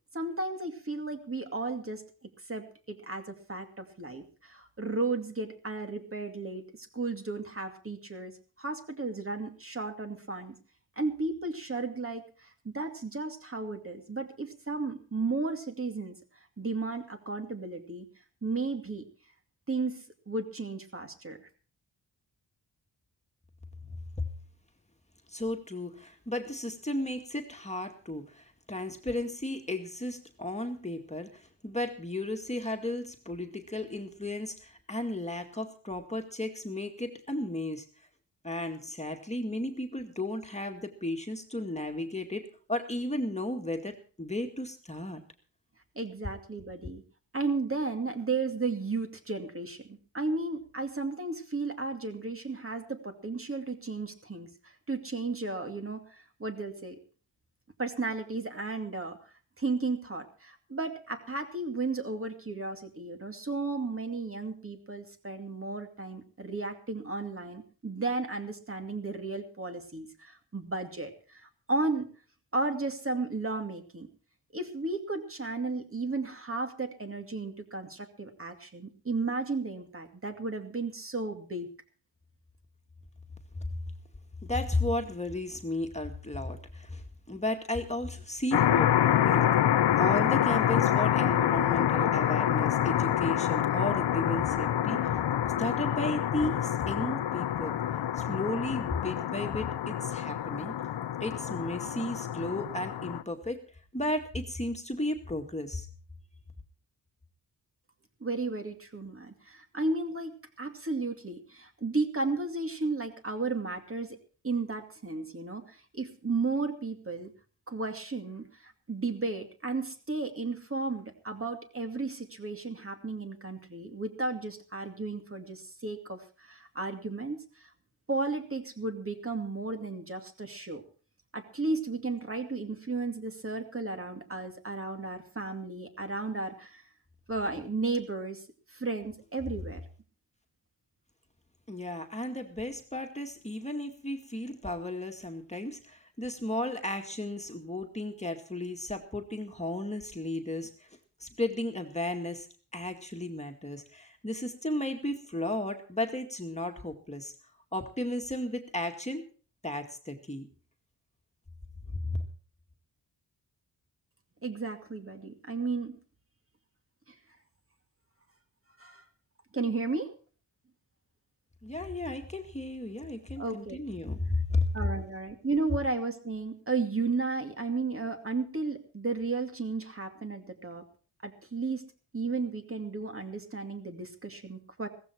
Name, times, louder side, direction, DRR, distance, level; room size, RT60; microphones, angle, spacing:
voice 1, 0.1-2.0 2.5-10.6 11.0-16.2 16.6-18.1 18.4-19.1 19.7-21.5 46.0-47.0 47.3-57.0 57.8-59.2 59.6-72.1 72.5-74.1 74.5-81.7 108.2-114.2 114.4-117.3 117.7-127.7 128.1-130.8 131.3-136.8 137.3-138.4 138.7-139.8 164.4-165.9 167.1-167.2 168.8-169.0 169.5-170.1 173.4-173.8 174.7-180.8 181.2-181.9 182.1-184.9, right 3 dB, 30° right, 5 dB, 2.5 m, -34 dB
voice 2, 25.3-37.9 38.4-45.2 84.4-89.0 89.2-89.5 90.0-95.1 95.6-97.8 98.1-100.7 101.2-103.6 103.9-105.9 141.7-150.9 151.2-152.5 152.7-157.3 157.7-159.2 159.6-160.5 161.9-162.2 171.6-174.7, left 1 dB, 15° left, 4 dB, 2.0 m, -34 dB
sound 1, 88.5-103.2, left 10 dB, 85° left, 0.8 m, -27 dB
16.5 x 15.0 x 4.5 m, 0.40 s
cardioid pair, 80°, 41 cm